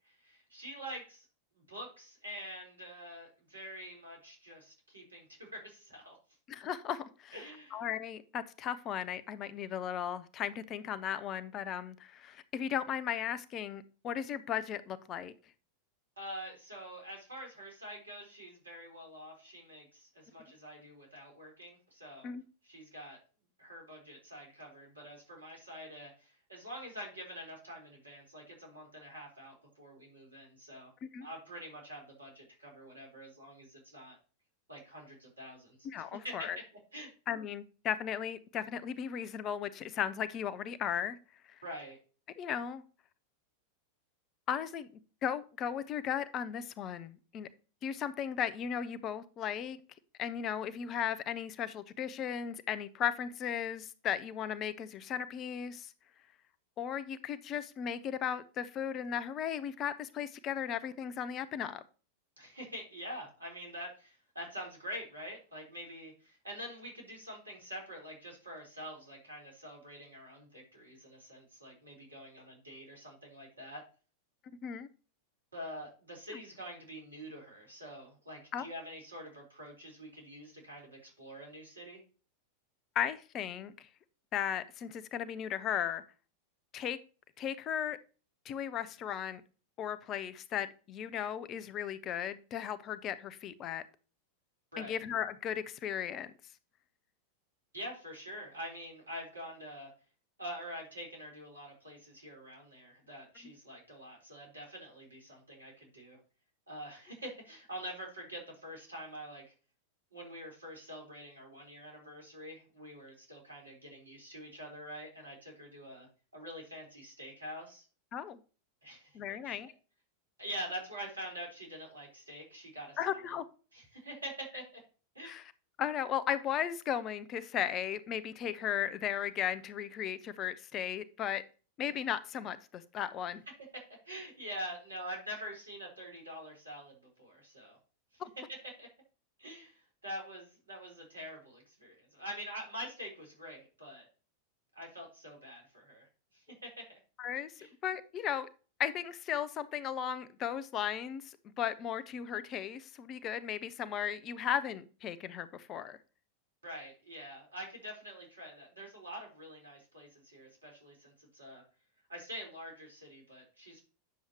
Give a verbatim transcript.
She likes books and, uh, very much just keeping to herself. Alright, that's a tough one. I I might need a little time to think on that one, but, um, if you don't mind my asking, what does your budget look like? Uh, so as far as her side goes, she's very well off. She makes as much as I do without working, so Mhm. she's got her budget side covered. But as for my side, uh, as long as I'm given enough time in advance, like it's a month and a half out before we move in, so Mhm. I pretty much have the budget to cover whatever, as long as it's not like hundreds of thousands. No, of course. I mean, definitely definitely be reasonable, which it sounds like you already are. Right. But, you know, honestly, go go with your gut on this one. You know, do something that you know you both like, and, you know, if you have any special traditions, any preferences that you wanna make as your centerpiece, or you could just make it about the food and the, "Hooray, we've got this place together and everything's on the up and up." Yeah, I mean that that sounds great, right? Like maybe and then we could do something separate like just for ourselves, like kind of celebrating our own victories in a sense, like maybe going on a date or something like that. Mhm. The the city's going to be new to her. So, like do Oh, you have any sort of approaches we could use to kind of explore a new city? I think that since it's gonna be new to her, take take her to a restaurant or a place that you know is really good to help her get her feet wet and give Right. her a good experience. Yeah, for sure. I mean, I've gone to uh, or I've taken her to a lot of places here around there that she's liked a lot. So that'd definitely be something I could do. Uh, I'll never forget the first time I like when we were first celebrating our one year anniversary. We were still kind of getting used to each other, right? And I took her to a a really fancy steakhouse. Oh, very nice. Yeah, that's where I found out she didn't like steak. She got a Oh, salad. no. Oh, no. Well, I was going to say maybe take her there again to recreate your first date, but maybe not so much this that one. Yeah, no, I've never seen a thirty dollars salad before, so that was that was a terrible experience. I mean, I, my steak was great, but I felt so bad for her. Course, but, you know, I think still something along those lines, but more to her taste would be good. Maybe somewhere you haven't taken her before. Right, yeah. I could definitely try that. There's a lot of really nice places here, especially since it's a I say a larger city, but she's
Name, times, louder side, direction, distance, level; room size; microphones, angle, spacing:
voice 1, 0.2-1.3 1.7-6.2 7.3-7.8 16.2-22.3 22.6-23.2 23.6-30.9 31.2-34.2 34.7-36.5 36.9-37.1 41.6-42.0 62.4-73.8 75.5-82.0 94.7-95.0 97.7-99.9 100.4-106.2 106.7-109.4 110.1-116.1 116.3-117.9 118.8-119.6 120.4-123.2 123.7-124.8 125.1-125.4 133.6-137.8 138.1-138.2 138.5-138.9 139.4-144.1 144.7-146.1 146.3-147.0 147.6-147.7 156.6-161.6 162.1-163.8, equal, 80° right, 3.9 m, -46 dB
voice 2, 6.5-7.3 7.7-15.3 22.2-22.4 31.0-31.3 35.8-36.6 37.3-41.2 41.5-41.6 42.4-42.8 44.5-44.9 45.2-47.5 47.8-49.8 50.2-55.9 56.8-61.8 74.6-74.9 76.3-76.4 78.5-78.7 82.9-83.9 84.3-86.0 86.7-87.0 87.4-88.0 88.4-89.4 89.8-93.8 94.8-96.3 118.1-118.4 119.1-119.7 123.0-123.4 125.3-125.4 125.8-131.4 131.8-133.4 138.2-138.3 147.2-148.5 148.8-156.0, left 9 dB, 30° left, 0.7 m, -36 dB
9.6 x 7.2 x 2.9 m
figure-of-eight pair, 90°, 0 cm